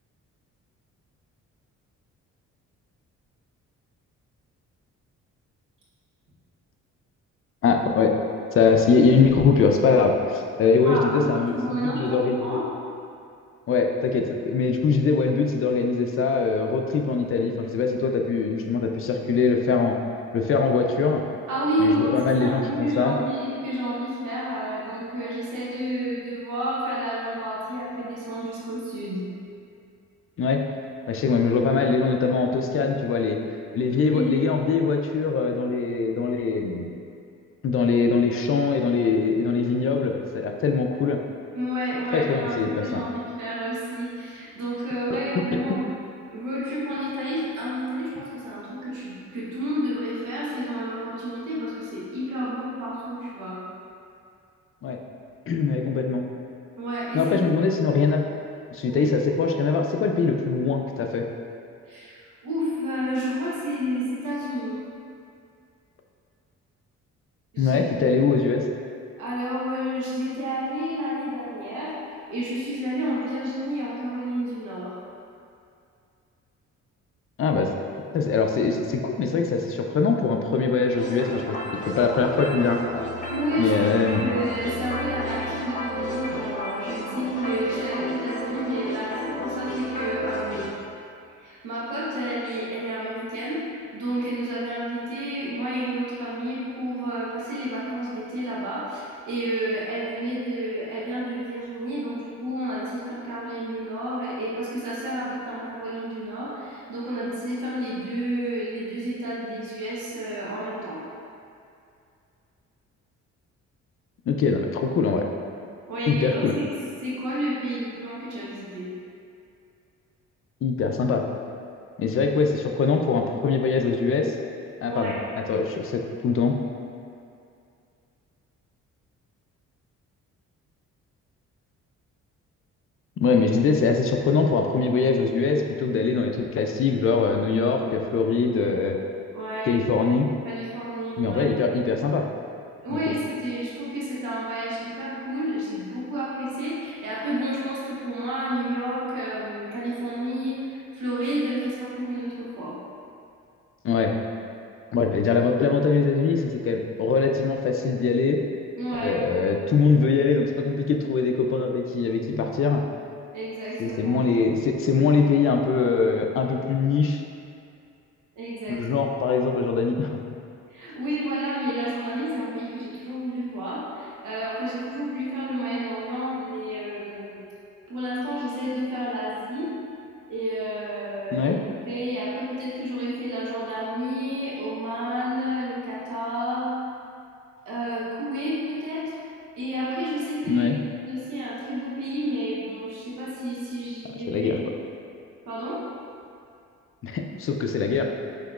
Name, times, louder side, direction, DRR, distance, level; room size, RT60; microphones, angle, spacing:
voice 1, 7.6-8.1 8.5-11.5 11.8-12.6 13.7-20.0 20.3-21.2 21.8-23.1 30.4-30.6 31.1-33.4 33.7-36.9 37.6-41.2 42.1-43.0 45.3-45.8 54.8-55.0 55.5-56.2 57.1-58.2 58.7-61.3 67.6-68.7 77.4-77.7 78.1-81.6 81.8-82.8 83.6-84.2 114.3-115.3 116.1-116.5 120.6-121.2 122.0-124.3 124.8-125.1 125.5-126.5 133.2-139.0 139.7-140.3 141.2-142.3 142.9-143.1 153.8-154.1 154.9-158.4 159.0-162.8 163.8-167.2 168.7-170.2 181.3-181.6 190.5-190.8 194.3-194.6 197.0-198.0, left 5 dB, 45° left, 3 dB, 0.4 m, -22 dB
voice 2, 10.8-12.7 21.5-29.3 34.1-34.3 41.5-45.8 46.3-53.6 56.8-57.2 58.9-59.0 61.9-62.1 62.4-64.8 67.5-68.1 69.2-71.9 72.3-74.9 83.3-83.7 84.1-90.7 91.4-111.0 115.9-116.7 117.0-118.9 124.9-125.2 139.3-139.8 140.4-141.4 142.8-152.8 158.8-159.6 163.3-164.2 168.4-168.9 170.7-177.4 177.9-179.7 180.3-181.5 181.8-186.8 187.7-189.1 189.6-190.7 191.0-194.5 195.4-195.8, equal, 80° right, -7 dB, 1.0 m, -30 dB
sound 1, 80.9-90.7, equal, 25° left, 0.9 m, -32 dB
5.7 x 3.0 x 2.3 m, 2.5 s
cardioid pair, 90°, 30 cm